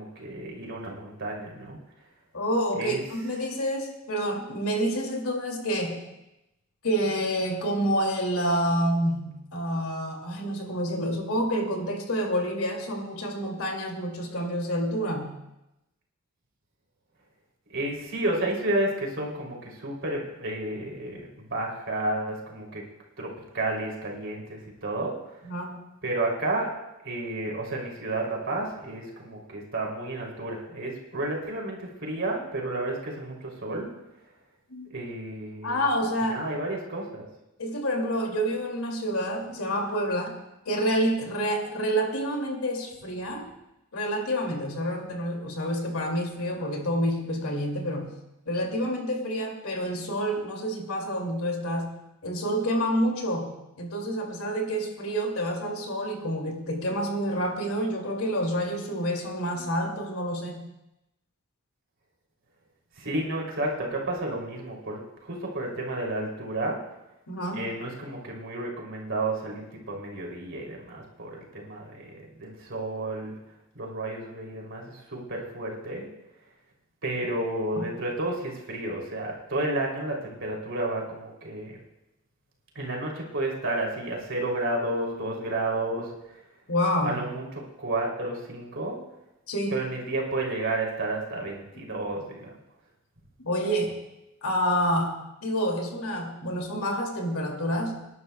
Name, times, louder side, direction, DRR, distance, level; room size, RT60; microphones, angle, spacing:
voice 1, 0.0-1.8 2.8-3.0 17.7-22.8 23.2-25.1 26.0-26.7 27.0-33.9 34.9-35.8 36.3-37.3 63.0-66.8 67.5-73.4 73.7-76.1 77.0-81.8 82.7-86.1 87.0-89.0 89.7-92.5, right 2 dB, 60° right, -1 dB, 3.1 m, -31 dB
voice 2, 2.3-6.0 6.8-15.3 25.4-25.8 34.7-34.9 35.6-36.4 37.6-40.4 40.7-43.5 43.9-48.1 48.5-52.0 52.2-60.6 67.3-67.7 77.7-77.9 86.7-87.2 89.5-89.8 93.4-94.0 94.4-98.0, equal, 85° left, 2 dB, 2.5 m, -28 dB
27.0 x 11.0 x 2.3 m, 0.92 s
head